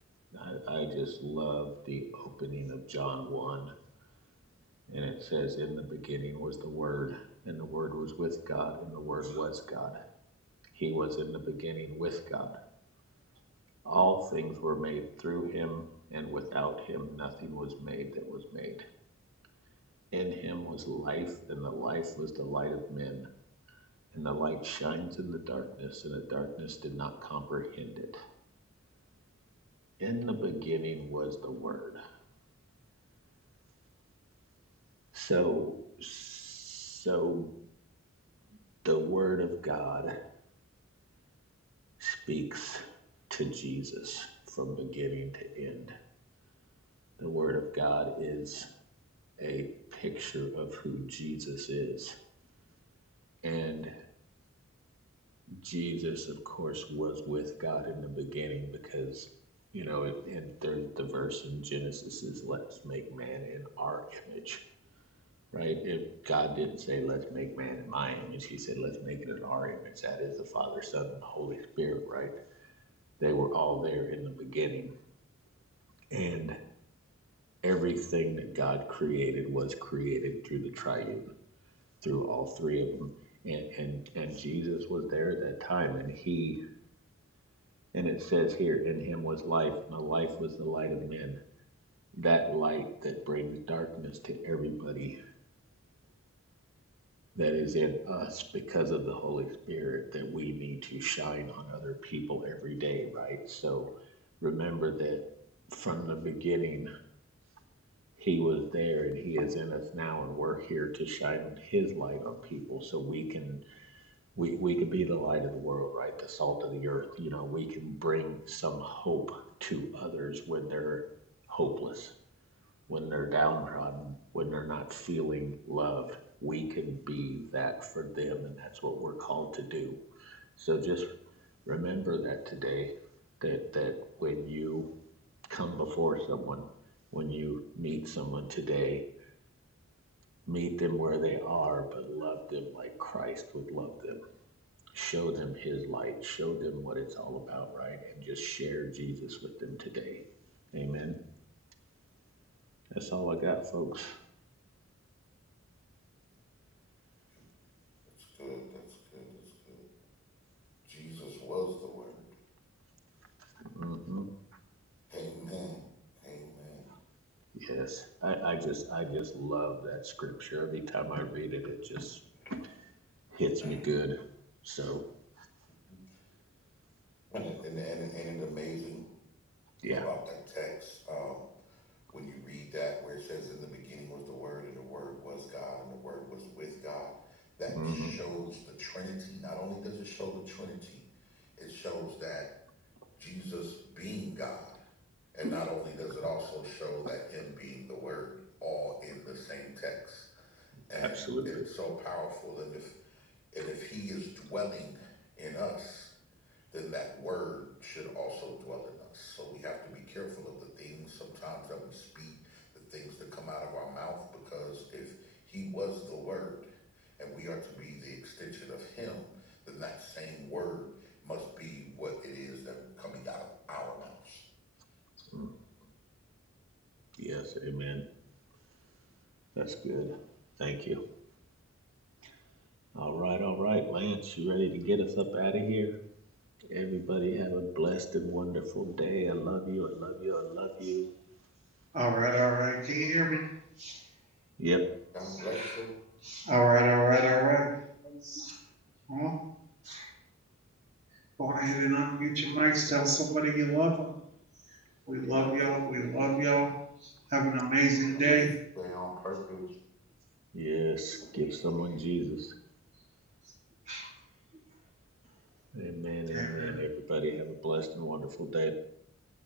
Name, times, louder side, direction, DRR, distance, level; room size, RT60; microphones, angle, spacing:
voice 1, 0.3-3.7 4.9-10.0 10.7-12.6 13.8-15.8 16.1-18.9 20.1-23.3 24.1-28.3 30.0-32.2 35.1-37.5 38.8-40.3 42.0-42.9 43.3-46.0 47.2-48.7 49.4-49.7 49.9-52.2 53.4-54.0 55.5-59.3 59.7-64.6 65.5-72.3 72.6-72.7 73.2-74.9 76.1-76.6 77.6-81.2 82.0-83.1 83.4-86.7 87.9-91.4 92.1-95.2 97.3-103.9 104.4-105.2 105.7-107.0 108.2-114.0 114.4-121.0 121.5-122.1 122.9-131.1 131.7-132.9 133.4-134.9 135.5-136.6 137.1-139.0 140.5-144.2 144.9-150.2 150.7-151.1 152.9-154.2 163.7-164.3 166.9-167.0 167.5-172.2 172.5-172.7 173.3-174.3 174.6-175.0 175.4-175.5 179.8-180.1 187.7-188.1 200.9-201.6 225.3-225.5 227.2-228.0 229.6-230.2 230.6-231.0 232.2-232.4 232.9-235.9 236.6-241.1 244.6-244.8 260.5-262.5 265.7-268.7, right 2 dB, 90° right, 7 dB, 1.5 m, -34 dB
voice 2, 158.3-159.8 160.9-162.2 165.1-165.9 166.1-166.9 172.3-172.5 173.6-173.8 175.9-176.2 177.3-179.1 179.9-181.8 182.1-192.5 193.2-194.9 195.3-206.1 206.5-224.4 225.8-225.9 245.1-245.9 247.3-247.5 248.0-248.2 255.3-255.8 257.9-259.8 261.3-261.5, equal, 10° left, -4 dB, 5.9 m, -42 dB
voice 3, 241.9-243.4 243.8-244.0 246.3-247.7 248.2-248.5 249.1-249.3 249.9-250.1 251.4-254.1 255.1-256.7 257.3-258.5 263.9-264.0 266.3-266.8, right 2 dB, 35° right, 0 dB, 2.8 m, -27 dB
17.0 x 8.3 x 6.5 m, 0.70 s
head